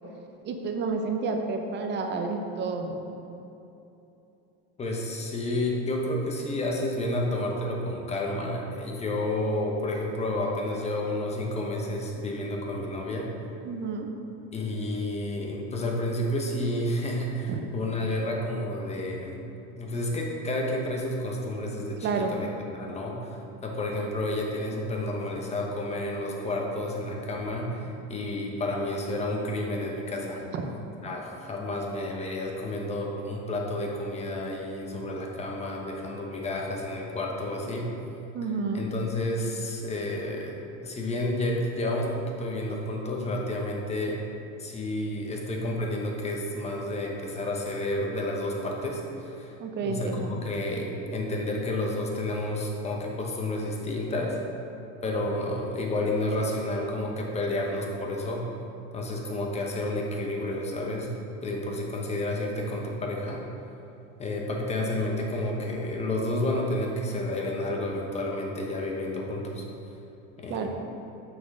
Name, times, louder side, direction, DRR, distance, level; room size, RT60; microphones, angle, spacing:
voice 1, 0.4-3.0 13.6-14.1 17.5-17.6 22.0-22.3 30.5-30.6 38.3-38.8 49.6-50.3 70.5-70.7, right 4 dB, 30° right, 4 dB, 0.7 m, -30 dB
voice 2, 4.8-13.3 14.5-19.4 19.8-22.5 22.7-30.4 31.0-37.9 38.7-40.5 40.8-44.2 44.6-49.5 49.8-54.4 55.0-58.5 58.9-61.1 61.4-63.4 64.2-69.6 70.4-70.7, left 1 dB, 20° left, -1 dB, 1.0 m, -30 dB
6.2 x 6.1 x 4.7 m, 2.9 s
cardioid pair, 145°, 34 cm